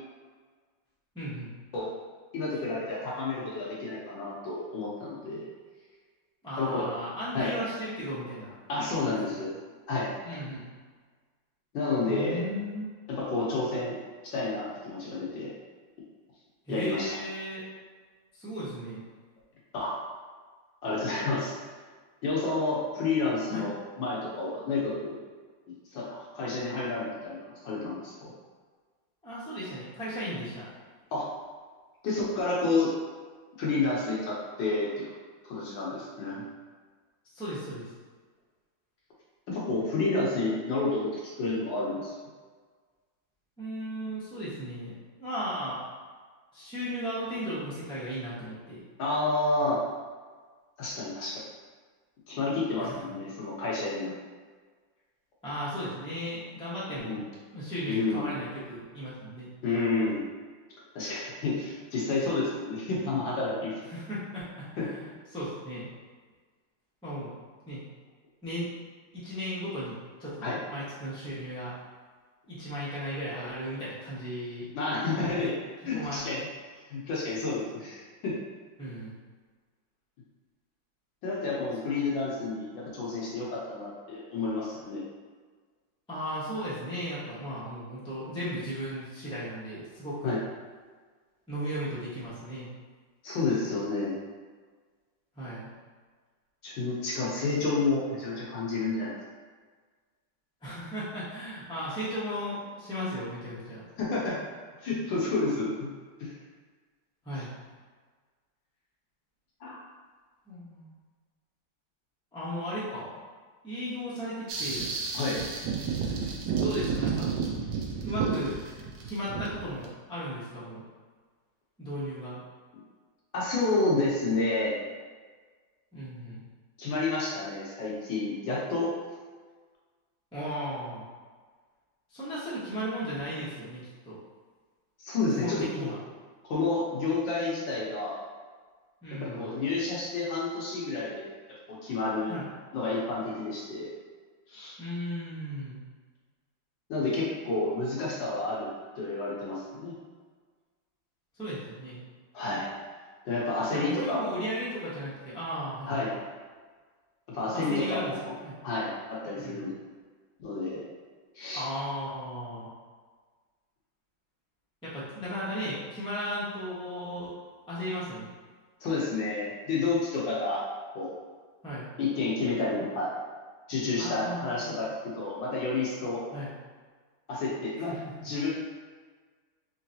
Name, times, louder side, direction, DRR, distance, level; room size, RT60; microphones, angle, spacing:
voice 1, 1.1-1.5 6.4-8.5 9.1-9.4 10.2-10.6 12.0-12.9 16.7-17.6 18.3-19.0 23.5-23.6 29.2-30.7 37.3-37.9 43.6-44.9 45.2-45.8 46.5-48.8 52.8-52.9 55.4-57.2 57.5-59.5 63.9-65.9 67.0-67.3 67.7-67.8 68.4-68.7 69.1-71.7 72.5-74.7 75.2-75.4 75.9-76.3 78.8-79.1 86.1-90.4 91.5-92.7 95.4-95.7 100.6-103.8 107.2-107.5 110.5-110.9 112.3-113.1 113.6-114.9 116.6-117.3 118.0-118.6 119.0-120.8 121.8-122.4 125.9-126.4 130.3-131.0 132.1-134.2 135.4-136.0 139.0-139.5 142.3-142.5 144.8-145.8 151.4-152.0 153.7-156.0 157.5-158.1 158.4-158.5 159.3-159.7 161.5-162.7 164.8-167.3 167.7-168.3 171.6-171.9 174.0-174.8 176.3-176.5 177.9-178.0, equal, 5° left, -10 dB, 0.6 m, -36 dB
voice 2, 2.3-5.4 6.6-6.8 7.3-7.5 8.7-9.5 9.9-10.1 11.7-12.4 13.1-14.0 14.2-15.5 16.7-17.1 19.7-20.0 20.8-21.5 22.2-25.2 25.9-28.3 31.1-31.3 32.0-32.9 33.6-35.1 35.4-36.4 39.5-42.1 49.0-49.9 50.8-51.4 52.3-54.1 57.1-57.2 57.9-58.3 59.6-60.2 60.9-63.7 64.8-64.9 70.4-70.6 74.7-75.5 75.8-76.4 76.9-78.4 81.2-85.0 90.2-90.4 93.2-94.2 96.6-99.1 104.0-104.4 104.8-105.9 106.2-106.3 109.6-109.8 115.1-115.4 123.3-124.8 126.8-128.9 135.0-135.9 136.5-138.2 139.2-141.3 141.7-142.4 142.7-143.9 144.5-144.8 146.9-148.7 149.0-150.0 152.3-152.7 153.2-154.2 155.9-156.1 157.3-158.3 158.6-159.8 160.4-160.8 161.3-161.6 168.8-170.6 170.9-171.1 172.0-173.1 173.7-176.2 177.3-177.9 178.2-178.5, left 3 dB, 70° left, -5 dB, 1.5 m, -30 dB
sound 1, 114.5-119.9, right 5 dB, 75° right, 1.1 m, -31 dB
3.8 x 3.1 x 2.7 m, 1.5 s
omnidirectional pair, 2.2 m